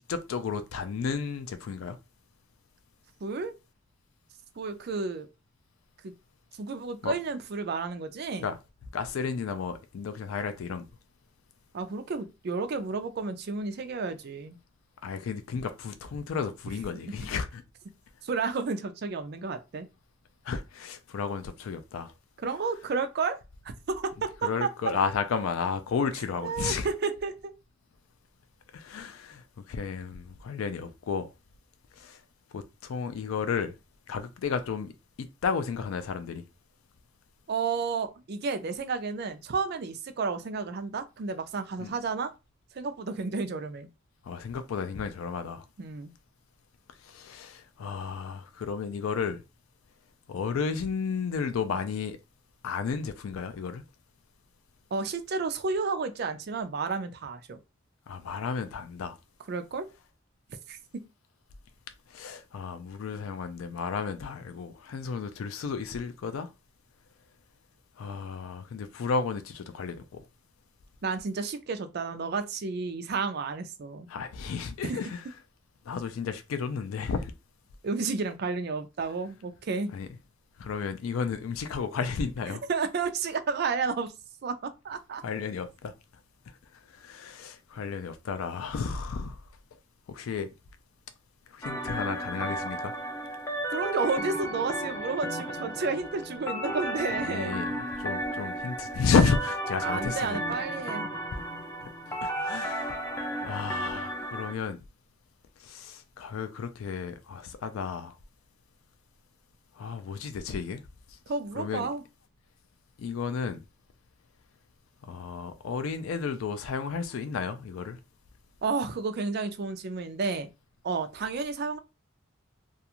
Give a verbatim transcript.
직접적으로 닿는 제품인가요? 불? 불, 그, 그, 부글부글 뭐, 끓이는 불을 말하는 거지? 그러니까 가스레인지나 뭐 인덕션 하이라이트 이런 거. 아, 그렇게 여러 개 물어볼 거면 지문이 세 개여야지. 아, 그, 그니까 불 통틀어서 불인 거지. 그니까. 불하고는 접촉이 없는 것 같대. 불하고는 접촉이 없다. 그런 거 그럴걸? 그럴걸. 아, 잠깐만. 아, 거울 치료하고 있지. 오케이. 음, 관련이 없고. 보통 이거를 가격대가 좀 있다고 생각하나요, 사람들이? 어, 이게 내 생각에는 처음에는 있을 거라고 생각을 한다? 근데 막상 가서 음. 사잖아? 생각보다 굉장히 저렴해. 아, 생각보다 굉장히 저렴하다. 음. 아, 그러면 이거를 어르신들도 많이 아는 제품인가요, 이거를? 어, 실제로 소유하고 있지 않지만 말하면 다 아셔. 아, 말하면 다 안다. 그럴걸? 아, 물을 사용하는데 말하면 다 알고 한 손으로 들 수도 있을 거다? 아, 근데 불하고는 진짜 관련이 없고. 난 진짜 쉽게 줬다. 나 너같이 이상한 거 안 했어. 아니, 나도 진짜 쉽게 줬는데. 음식이랑 관련이 없다고? 오케이. 아니, 그러면 이거는 음식하고 관련이 있나요? 음식하고 관련 없어. 관련이 없다. 관련이 없다라. 혹시 힌트 하나 가능하겠습니까? 그런 게 어딨어? 너가 지금 물어본 질문 전체가 힌트 주고 있는 건데. 네, 좀, 좀 힌트. 제가 잘못했어요. 안 돼, 안 돼, 빨리 해. 아, 그러면 가격 그렇게 아, 싸다. 아, 뭐지 대체 이게? 더 물어봐. 이거는 어, 어린 애들도 사용할 수 있나요? 이거를? 어, 그거 굉장히 좋은 질문인데, 어, 당연히 사용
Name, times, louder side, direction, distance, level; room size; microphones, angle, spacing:
voice 1, 0.0-2.0 7.0-7.1 8.4-8.6 8.9-10.9 15.0-17.6 20.4-22.1 24.4-26.9 28.7-31.3 32.0-32.2 32.5-33.7 34.1-36.4 41.8-41.9 44.2-45.7 47.0-49.4 50.3-52.2 52.6-53.8 58.1-59.2 62.1-66.5 68.0-70.2 74.1-75.2 75.8-77.3 79.9-80.1 80.6-82.6 85.2-85.9 86.7-89.4 90.1-90.5 91.5-92.9 97.2-100.4 101.3-101.4 101.8-103.0 103.4-104.8 105.6-108.1 109.7-110.8 111.1-111.2 111.6-111.9 113.0-113.6 115.0-118.0, left 5 dB, 90° left, 0.4 m, -32 dB
voice 2, 3.2-3.5 4.6-5.3 6.0-6.1 6.6-8.5 11.7-14.6 18.2-19.9 22.4-23.4 23.6-24.7 26.4-27.5 37.5-42.3 42.7-43.9 45.8-46.1 54.9-57.6 59.5-59.9 60.7-61.0 71.0-74.1 74.8-75.0 77.8-79.9 82.7-84.1 84.4-85.2 93.7-97.6 99.8-101.1 111.3-112.0 118.6-120.5 120.8-121.8, right 4 dB, 50° right, 0.4 m, -31 dB
sound 1, 91.6-104.5, right 1 dB, 15° left, 0.3 m, -33 dB
2.4 x 2.3 x 2.9 m
head